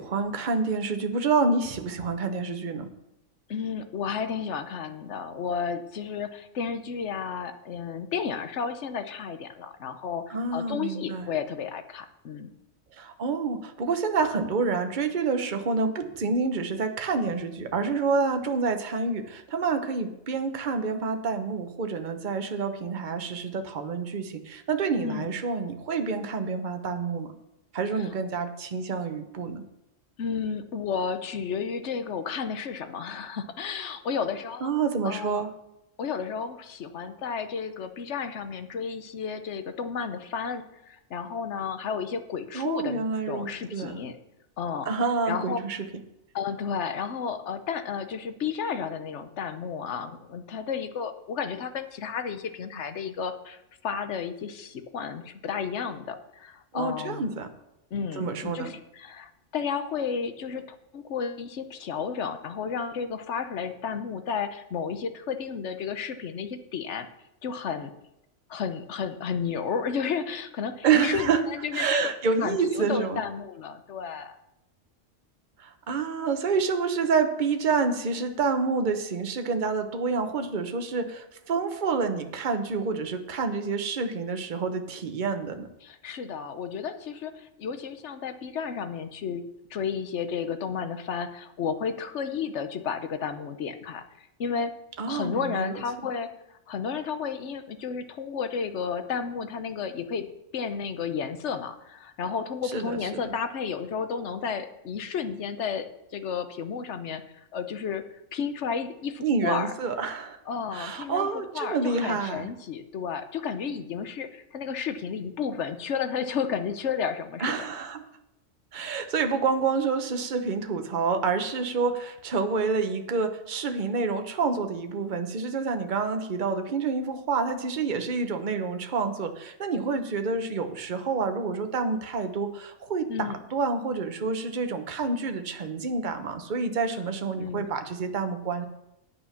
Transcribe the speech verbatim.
喜欢看电视剧，不知道你喜不喜欢看电视剧呢？嗯，我还挺喜欢看的。我其实电视剧呀，嗯，电影儿稍微现在差一点了，然后呃，啊，综艺我明白。也特别爱看。嗯哦，不过现在很多人啊，追剧的时候呢，不仅仅只是在看电视剧，而是说啊，重在参与。他们啊可以边看边发弹幕，或者呢，在社交平台啊实时的讨论剧情。那对你来嗯。说，你会边看边发弹幕吗？还是说你更加倾向于不呢？嗯，我取决于这个我看的是什么。我有的时候，啊，怎么呃，说？我有的时候喜欢在这个 B 站上面追一些这个动漫的番，然后呢，还有一些鬼畜哦，的那原来如种视频，此。嗯，啊，鬼然后，畜视频。呃，对，然后呃弹呃就是 B 站上的那种弹幕啊，嗯它的一个我感觉它跟其他的一些平台的一个发的一些习惯是不大一样的。哦，这样子嗯啊，怎么嗯，说呢？就是大家会就是通过一些调整，然后让这个发出来的弹幕在某一些特定的这个视频的一些点就很很很很牛儿，就是可能一瞬间就是这个有意满屏都是弹思是吗？幕了，对。啊，所以是不是在 B 站，其实弹幕的形式更加的多样，或者说是丰富了你看剧或者是看这些视频的时候的体验的呢？是的，我觉得其实尤其是像在 B 站上面去追一些这个动漫的番，我会特意的去把这个弹幕点开。因为哦，很多原来如此。人他会很多人他会因就是通过这个弹幕，它那个也可以变那个颜色嘛，然后通过不是同颜的是的。色搭配，有的时候都能在一瞬间在这个屏幕上面，呃，就是拼出来一一幅应画儿。原色。哦，拼出来一幅哦，画儿，就这么厉很神害。奇，对，就感觉已经是它那个视频的一部分，缺了它就感觉缺了点儿什么似的。所以不光光说是视频吐槽，而是说成为了一个视频内容创作的一部分。其实就像你刚刚提到的，拼成一幅画，它其实也是一种内容创作。那你会觉得是有时候啊，如果说弹幕太多，会打嗯，断或者说是这种看剧的沉浸感吗？所以在什么时候你会把嗯。这些弹幕关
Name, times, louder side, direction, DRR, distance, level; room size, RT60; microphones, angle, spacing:
voice 1, 0.0-2.9 10.3-11.3 13.0-27.3 27.7-29.6 34.6-35.5 42.5-44.0 44.9-45.9 56.7-57.5 58.2-58.7 70.8-71.4 71.7-73.2 75.6-85.7 95.0-95.8 102.7-103.3 109.2-110.4 110.7-112.5 117.4-118.0 118.7-138.7, right 4 dB, 40° right, 7 dB, 1.0 m, -28 dB
voice 2, 3.5-12.5 25.0-25.3 28.0-28.1 30.2-34.7 35.0-35.4 36.0-44.2 44.6-44.9 45.3-45.6 46.3-57.3 57.9-67.1 67.4-67.9 68.5-74.3 85.8-94.7 95.1-100.3 100.5-107.2 107.5-108.0 108.3-109.7 110.5-111.3 111.5-117.6 133.1-133.4 137.4-137.7, left 6 dB, 65° left, 9 dB, 1.1 m, -32 dB
9.5 x 8.5 x 5.8 m, 0.86 s
omnidirectional pair, 1.3 m